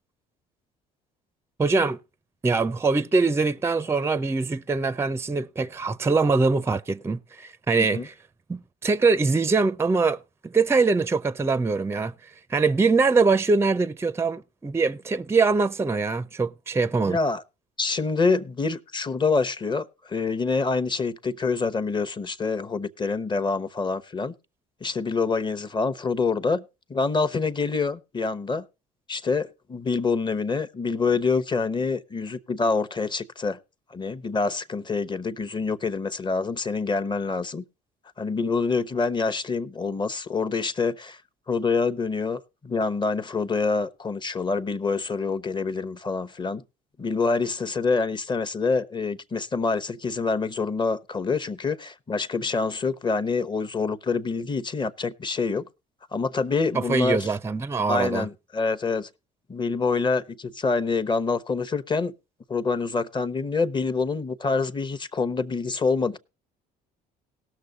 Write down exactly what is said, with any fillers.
Hocam, ya Hobbitler izledikten sonra bir Yüzüklerin Efendisi'ni pek hatırlamadığımı fark ettim. Hı Hani hı. tekrar izleyeceğim ama detaylarını çok hatırlamıyorum ya. Yani bir nerede başlıyor, nerede bitiyor tam bir te- bir anlatsana ya. Çok şey yapamadım. Ya şimdi bir şurada başlıyor. Ee, yine aynı şekilde köy zaten biliyorsun işte Hobbitlerin devamı falan filan. İşte Bilbo Baggins'i falan Frodo orada. Gandalf yine geliyor bir anda. İşte Bilbo'nun evine. Bilbo'ya diyor ki hani yüzük bir daha ortaya çıktı. Hani bir daha sıkıntıya girdik. Yüzüğün yok edilmesi lazım. Senin gelmen lazım. Hani Bilbo da diyor ki ben yaşlıyım. Olmaz. Orada işte Frodo'ya dönüyor. Bir anda hani Frodo'ya konuşuyorlar. Bilbo'ya soruyor o gelebilir mi falan filan. Bilbo her istese de yani istemese de e, gitmesine maalesef ki izin vermek zorunda kalıyor. Çünkü başka bir şansı yok ve hani o zorlukları bildiği için yapacak bir şey yok. Ama tabii Kafayı yiyor bunlar zaten değil mi o arada? aynen, evet, evet, Bilbo'yla iki saniye Gandalf konuşurken Frodo hani uzaktan dinliyor. Bilbo'nun bu tarz bir hiç konuda bilgisi olmadı.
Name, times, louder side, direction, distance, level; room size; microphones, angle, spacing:
voice 1, 1.6-2.0 2.4-8.1 8.5-12.1 12.5-17.2 56.7-58.3, right 4 dB, 15° right, 0.5 m, -23 dB
voice 2, 17.0-17.4 17.8-24.3 24.8-26.6 26.9-28.6 29.1-33.6 33.9-37.6 38.2-41.2 41.5-46.6 47.0-55.7 56.1-57.3 57.9-59.1 59.5-62.1 62.5-66.2, left 4 dB, 25° left, 0.9 m, -26 dB
18.5 x 6.6 x 3.9 m
supercardioid pair, 80°, 18 cm